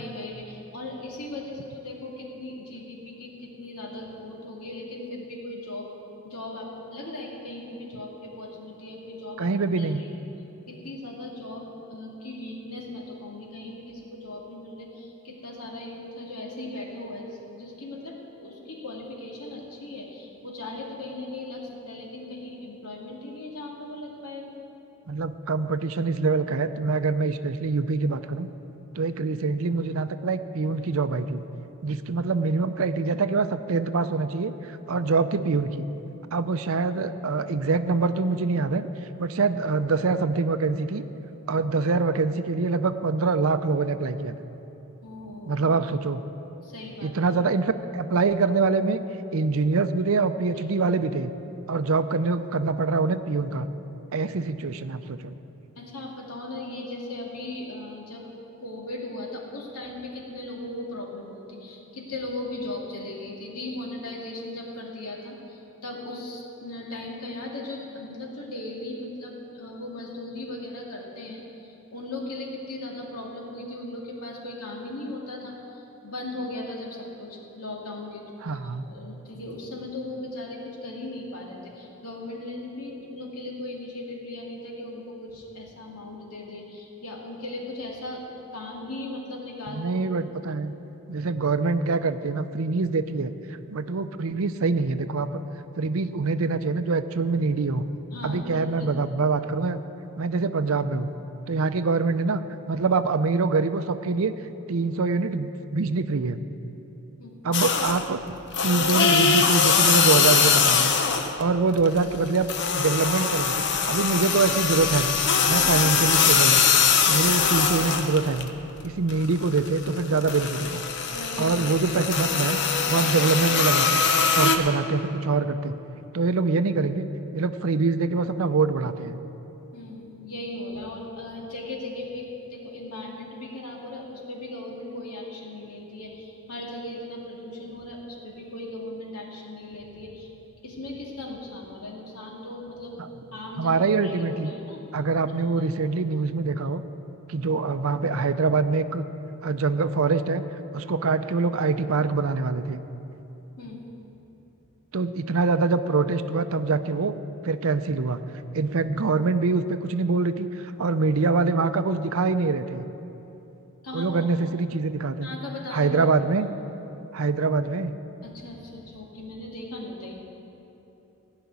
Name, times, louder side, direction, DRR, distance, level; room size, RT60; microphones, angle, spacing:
voice 1, 0.0-5.9 6.2-9.5 9.8-10.1 10.7-24.6 45.0-45.6 46.6-47.1 55.8-58.2 58.6-78.2 78.5-88.3 88.5-89.9 98.1-98.9 107.2-107.3 121.1-121.5 129.7-140.3 140.6-143.0 143.3-144.8 145.5-145.7 153.6-153.8 163.8-164.3 165.2-166.1 168.2-170.1, left 2 dB, 85° left, -1 dB, 2.4 m, -38 dB
voice 2, 9.4-10.0 25.1-28.5 29.0-31.4 31.8-35.8 36.3-38.9 39.2-41.0 41.5-44.3 45.5-46.2 47.0-49.0 49.3-51.3 51.7-53.7 54.1-55.4 78.4-78.9 89.7-90.7 91.1-93.3 93.7-95.4 95.8-97.9 98.2-99.8 100.2-101.1 101.5-102.4 102.7-104.3 104.7-106.4 107.4-108.4 108.6-110.9 111.4-115.2 115.5-116.7 117.1-118.5 118.8-120.8 121.4-122.6 122.9-124.0 124.4-125.8 126.1-127.1 127.3-129.2 143.0-143.1 143.6-144.5 144.9-146.8 147.3-149.1 149.4-150.4 150.7-152.8 154.9-157.2 157.4-158.2 158.5-162.9 163.9-165.3 165.7-166.5 167.1-167.9, right 4 dB, 65° right, 11 dB, 0.5 m, -24 dB
sound 1, 107.5-108.1 108.5-111.4 111.7-118.5 118.9-124.6, left 6 dB, 50° left, 0.8 m, -22 dB
16.0 x 5.8 x 9.6 m, 3.0 s
head